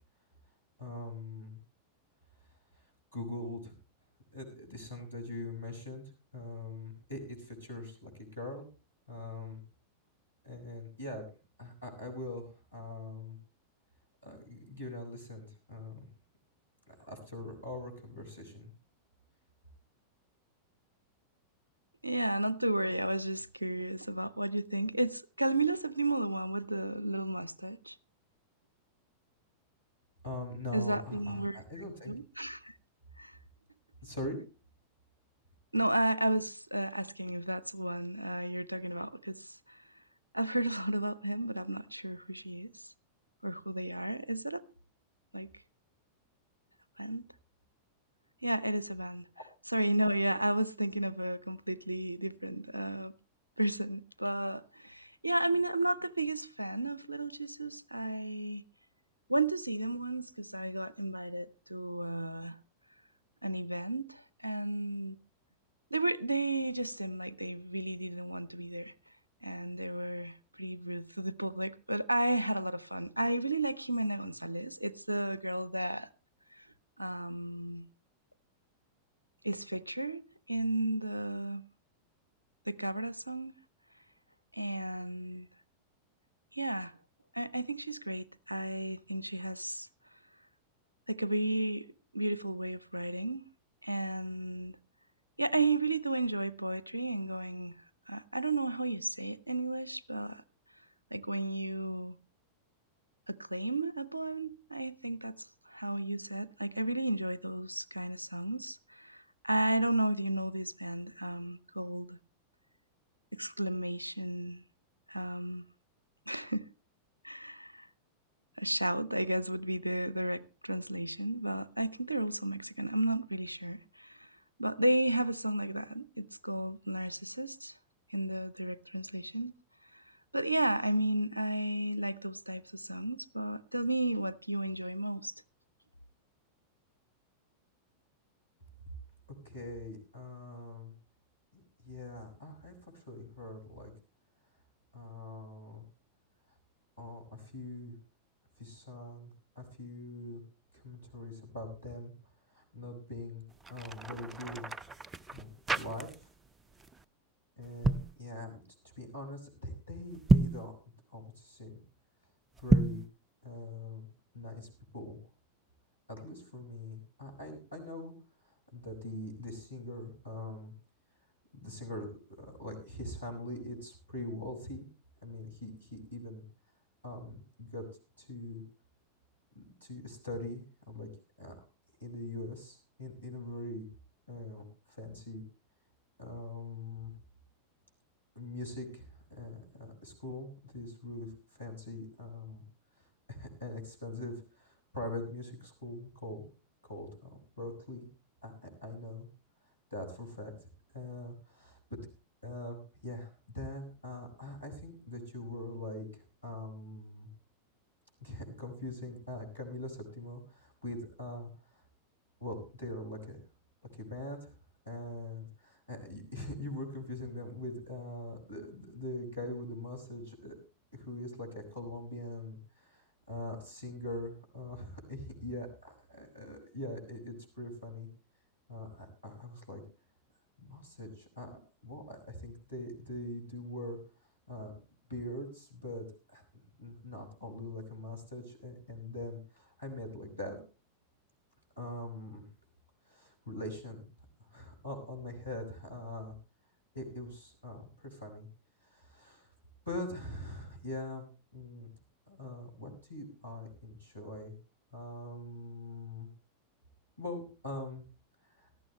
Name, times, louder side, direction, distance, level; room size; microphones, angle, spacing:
voice 1, 0.8-1.6 3.1-3.7 4.3-6.0 6.3-8.7 9.1-9.6 10.4-11.2 11.6-13.4 14.2-16.1 16.9-18.7 30.2-32.1 34.0-34.4 49.4-49.5 139.4-140.9 141.5-143.9 144.9-145.8 147.0-148.0 148.6-149.3 149.6-150.4 150.7-152.1 152.5-153.4 153.7-154.7 155.3-155.5 155.7-156.3 157.6-158.6 159.0-160.8 161.1-161.8 162.6-163.0 163.4-164.1 164.3-165.2 166.1-168.1 168.7-170.7 171.5-172.1 172.4-174.9 175.2-176.4 177.0-177.9 178.2-178.6 179.5-181.1 181.4-181.5 182.0-183.9 184.3-185.4 186.2-187.1 188.4-192.6 193.3-196.4 196.8-198.1 198.4-199.3 199.9-200.5 200.9-202.0 202.4-207.3 208.2-211.5 212.4-213.4 213.9-214.5 214.9-220.6 220.9-228.1 228.7-229.8 230.6-234.0 234.5-234.7 235.1-240.6 241.8-242.5 243.1-244.1 244.5-246.3 246.9-248.5 248.9-249.5 249.9-251.2 251.5-251.9 252.3-254.6 254.9-256.3 257.2-258.0 258.6-258.7, left 1 dB, 90° left, 5.7 m, -42 dB
voice 2, 22.0-28.0 30.7-31.6 32.0-32.7 33.2-33.4 35.7-39.8 40.3-42.8 43.4-44.6 45.3-45.5 47.0-47.3 48.4-49.3 49.7-53.1 53.6-58.6 59.3-62.6 63.4-65.2 65.9-68.9 69.4-76.1 76.6-76.7 77.0-77.9 79.4-81.6 82.7-83.5 84.5-85.5 86.5-86.9 87.3-89.9 91.1-91.9 92.1-93.4 93.8-94.8 95.4-97.8 98.1-100.4 101.1-102.1 103.3-112.2 113.4-114.6 115.1-115.6 116.3-116.7 117.2-117.9 118.6-124.3 124.6-127.7 128.1-129.5 129.9-130.0 130.3-135.3, right 1 dB, 90° right, 0.7 m, -33 dB
sound 1, 153.5-156.5 156.7-157.0 157.6-158.1 160.1-160.7 162.6-163.1, right 2 dB, 15° right, 0.6 m, -30 dB
18.5 x 14.0 x 3.2 m
figure-of-eight pair, 90°, 0 cm